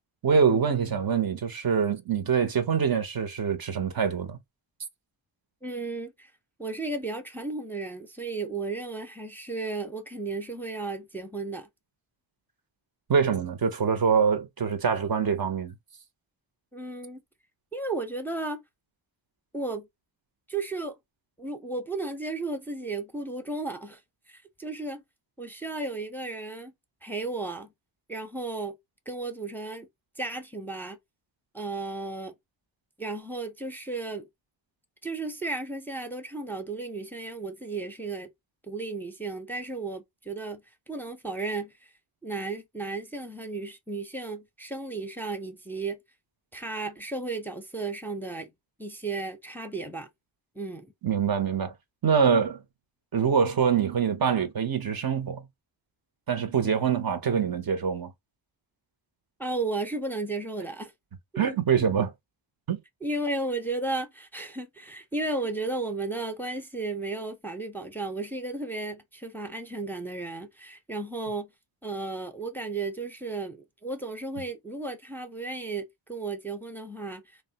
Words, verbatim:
我有个问题想问你，就是你对结婚这件事是持什么态度呢？嗯，我是一个比较传统的人，所以我认为还是我肯定是会要结婚的。为什么呢？就除了说就是价值观这方面。嗯，因为我觉得我就是如我不能接受自己孤独终老，就是我需要有一个人陪我，然后跟我组成家庭吧。呃，然后就是就是虽然说现在都倡导独立女性，因为我自己也是一个独立女性，但是我觉得不能否认男男性和女女性生理上以及他社会角色上的一些差别吧。嗯。明白明白。那如果说你和你的伴侣可以一直生活，但是不结婚的话，这个你能接受吗？啊，我是不能接受的。为什么？因为我觉得，因为我觉得我们的关系没有法律保障。我是一个特别缺乏安全感的人，然后呃，我感觉就是我总是会，如果他不愿意跟我结婚的话，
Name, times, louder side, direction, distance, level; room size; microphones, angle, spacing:
voice 1, 0.2-4.4 13.1-15.7 51.0-51.7 52.0-52.6 53.1-55.4 56.3-58.1 61.4-62.1 62.7-62.8, right 6 dB, 45° right, 0.7 m, -24 dB
voice 2, 5.6-6.3 6.6-11.7 16.7-17.2 17.7-18.6 19.5-19.9 20.5-21.0 21.4-24.0 24.3-25.0 25.4-26.7 27.0-27.7 28.1-28.8 29.1-29.9 30.2-31.0 31.5-32.3 33.0-34.3 35.0-38.3 38.6-41.7 42.2-46.0 46.5-48.5 48.8-50.1 50.6-50.9 59.4-60.9 61.3-61.6 63.0-71.5 71.8-77.2, right 3 dB, 5° left, 0.6 m, -34 dB
3.0 x 2.2 x 2.8 m
cardioid pair, 55°, 49 cm